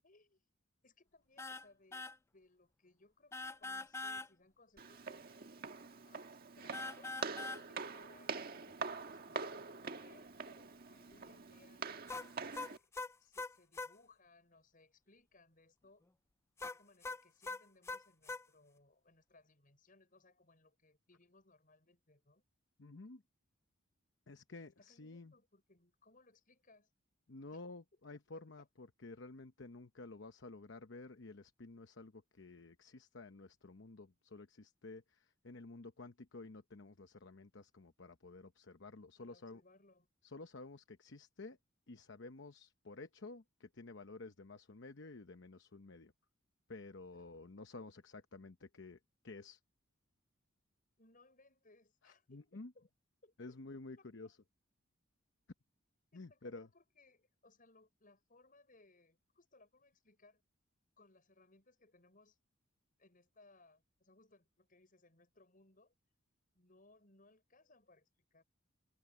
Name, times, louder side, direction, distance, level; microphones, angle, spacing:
voice 1, 0.0-0.4 0.8-5.3 6.0-6.3 6.5-7.3 7.7-11.9 12.6-12.9 13.2-16.1 16.6-22.4 24.8-26.9 27.5-27.6 28.3-28.7 39.2-40.1 51.0-52.9 53.2-53.6 54.0-54.3 56.1-60.4 61.0-62.4 63.0-65.9 66.5-68.4, left 2 dB, 45° left, 6.6 m, -67 dB
sound 1, 1.4-1.7 1.9-2.2 3.3-4.3 6.7-7.6 12.1-13.9 16.6-18.4, left 3 dB, 15° left, 0.3 m, -43 dB
Walk footsteps, 4.8-12.8, right 4 dB, 50° right, 1.6 m, -45 dB
voice 2, 22.8-23.2 24.3-25.3 27.3-39.6 40.2-41.6 41.9-46.1 46.7-49.0 49.2-49.6 52.0-52.7 53.4-54.4 56.1-56.7, left 3 dB, 65° left, 0.9 m, -52 dB
head